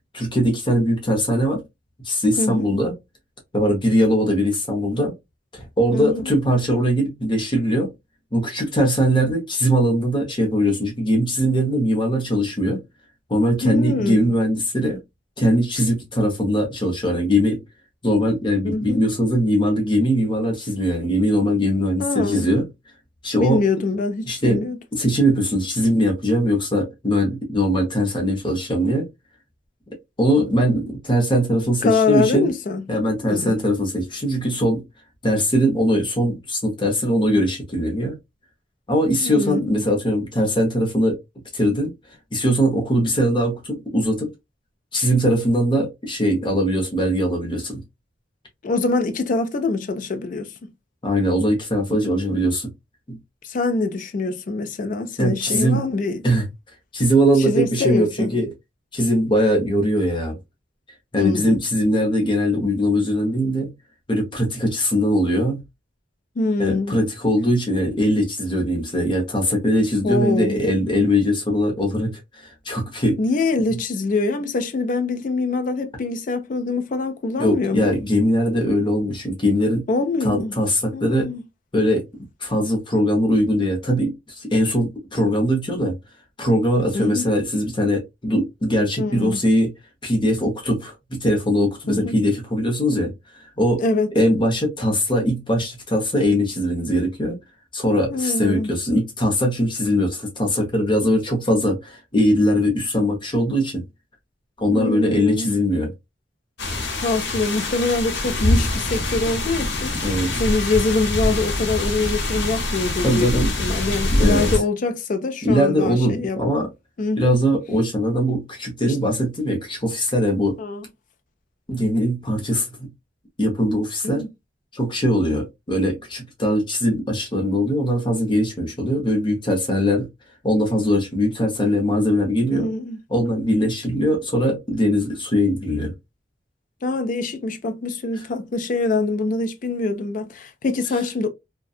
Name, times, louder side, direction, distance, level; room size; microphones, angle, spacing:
voice 1, 0.1-1.6 2.0-2.9 3.5-5.1 5.5-7.9 8.3-12.8 13.3-15.0 15.4-17.6 18.0-22.7 23.2-23.6 24.3-24.6 24.9-29.1 30.2-32.5 32.9-34.8 35.2-38.2 38.9-41.2 41.5-41.9 42.3-44.3 44.9-47.8 51.0-52.7 53.1-53.2 55.2-55.9 56.2-56.5 56.9-58.5 58.9-60.4 61.1-63.7 64.1-65.6 66.6-73.2 77.4-79.9 80.2-81.3 81.7-82.0 82.4-85.9 86.4-89.7 90.0-93.8 94.1-97.4 97.7-103.8 104.6-105.9 110.0-110.3 113.0-113.5 114.1-114.5 115.4-116.7 117.2-120.6 121.7-122.9 123.4-124.2 124.7-130.1 130.4-132.7 133.1-135.9, equal, 25° left, 0.7 m, -21 dB
voice 2, 2.4-2.7 5.9-6.3 13.6-14.3 18.6-19.0 22.0-22.5 23.4-24.8 31.8-32.8 33.2-33.6 39.2-39.8 48.6-50.5 53.4-56.2 57.4-58.3 61.1-61.6 66.4-67.0 70.0-70.6 73.2-77.9 79.9-80.6 80.9-81.4 86.9-87.3 89.0-89.4 91.9-92.2 93.8-94.1 98.1-98.7 104.7-105.5 107.0-110.0 110.4-113.3 113.6-116.4 117.0-117.4 118.8-119.0 120.6-120.9 124.0-124.3 132.5-133.0 136.8-141.3, left 3 dB, 45° left, 0.4 m, -24 dB
sound 1, 106.6-114.6, left 1 dB, 70° left, 0.9 m, -24 dB
2.7 x 2.2 x 2.3 m
head